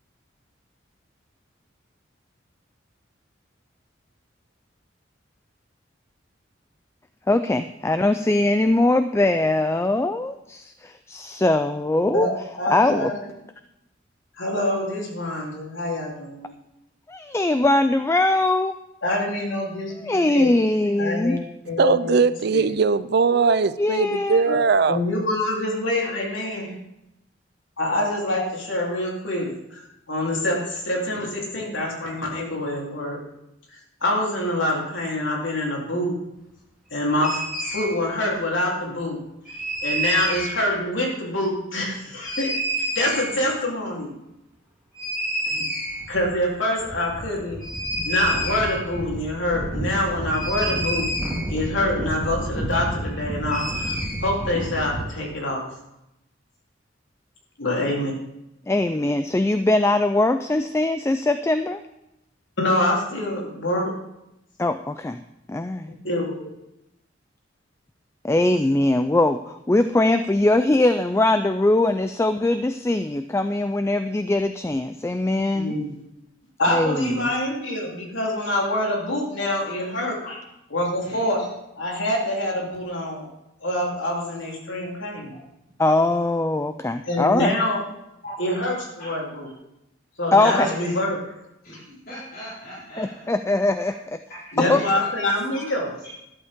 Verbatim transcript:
Okay, I don't see any more bells, so Uh, I will. Hello, this Rhonda. How y'all doing? Hey, Rondaroo. I didn't even know this was hey. I didn't even So know good to hear your voice, baby girl. And you all just well, amen. I, I just like to share real quick. On the sep- September sixteenth, I sprained my ankle at work. I was in a lot of pain, and I've been in a boot, and my f- foot will hurt without the boot, and now it's hurting with the boot. That's a testimony. Cause at first I couldn't not wear the boot and it hurt. Now when I wear the boot, it hurt, and I go to the doctor today, and I hope they say I can take it off. But amen. Amen. So you've been out of work since then, since September? No, I still work. Oh, okay. All right. Still. Amen. Well, we're praying for your healing, Rondaroo, and it's so good to see you. Come in whenever you get a chance. Amen. I Amen. believe I am healed because when I wear the boot now, it hurt. Well, before I had to have the boot on, or I, I was in extreme pain. Oh, okay. And all now right. It hurts to wear the boot. So now okay. It's reversed. That's why I said I'm healed.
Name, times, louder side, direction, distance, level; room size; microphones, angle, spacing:
voice 1, 7.3-12.3 12.7-13.1 17.1-18.7 20.1-21.4 23.3-24.4 58.7-61.8 64.6-65.2 65.5-66.0 68.2-75.7 76.7-77.3 85.8-87.6 90.3-90.7 93.0-93.9 94.7-94.8, left 2 dB, 15° left, 0.3 m, -21 dB
voice 2, 12.6-13.2 14.4-16.5 19.0-19.9 20.3-20.5 21.0-21.4 21.7-22.1 22.5-22.7 24.4-24.6 24.9-26.7 27.8-29.8 30.1-33.2 34.0-36.2 36.9-39.2 39.8-42.5 42.8-44.1 45.5-45.7 46.1-47.6 48.0-51.1 51.5-55.6 57.6-58.1 62.6-63.9 66.0-66.5 75.5-75.9 76.6-80.2 80.7-81.4 81.8-83.3 83.6-85.3 87.0-87.8 88.4-89.5 90.2-91.2 91.7-91.8 94.5-95.9, left 1 dB, 80° left, 3.4 m, -25 dB
voice 3, 21.8-25.0, right 5 dB, 55° right, 0.5 m, -20 dB
sound 1, 37.2-37.9 39.5-40.6 42.2-43.4 44.9-46.3 46.5-46.6 46.8-55.0, right 1 dB, ahead, 4.0 m, -29 dB
voice 4, 79.3-79.7 80.2-80.3 81.0-81.3 88.2-88.4 89.0-89.1 90.4-90.7 91.6-93.3 94.7-95.1 95.5-95.6, equal, 50° left, 4.3 m, -39 dB
13.0 x 11.0 x 3.6 m
head